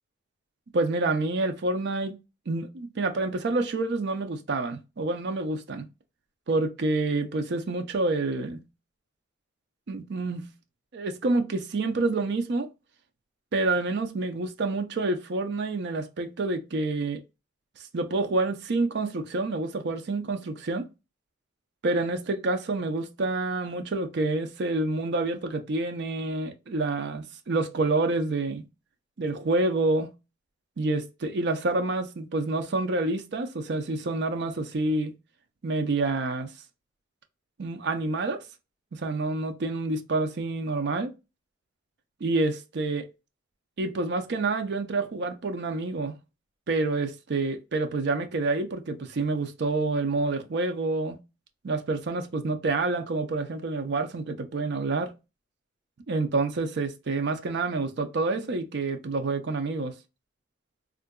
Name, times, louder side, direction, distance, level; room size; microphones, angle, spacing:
voice 1, 0.7-2.1 2.5-5.9 6.5-8.6 9.9-10.5 10.9-12.7 13.5-17.2 17.9-20.9 21.8-28.6 29.2-30.1 30.8-35.1 35.6-36.5 37.6-38.4 39.0-41.1 42.2-43.0 43.8-46.1 46.7-51.2 51.6-55.1 56.1-59.9, right 2 dB, 60° right, 0.5 m, -28 dB
3.6 x 2.4 x 2.2 m
head